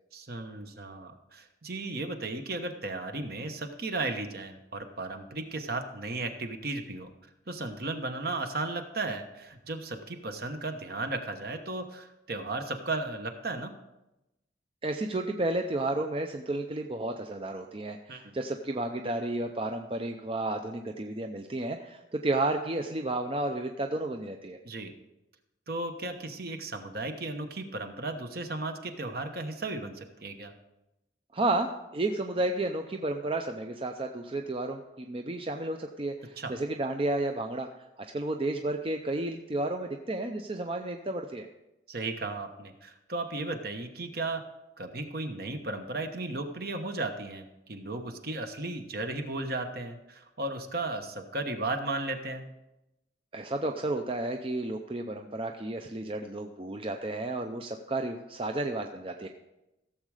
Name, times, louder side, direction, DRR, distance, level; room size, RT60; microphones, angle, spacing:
voice 1, 0.1-7.1 7.5-13.7 18.1-18.3 24.6-24.9 25.7-30.5 36.4-36.5 41.9-44.4 44.8-52.4, right 2 dB, 55° right, 6 dB, 1.1 m, -35 dB
voice 2, 14.8-24.6 31.3-37.7 38.1-41.5 53.3-59.3, right 2 dB, 30° right, 4 dB, 0.6 m, -32 dB
16.0 x 7.4 x 4.9 m, 0.95 s
head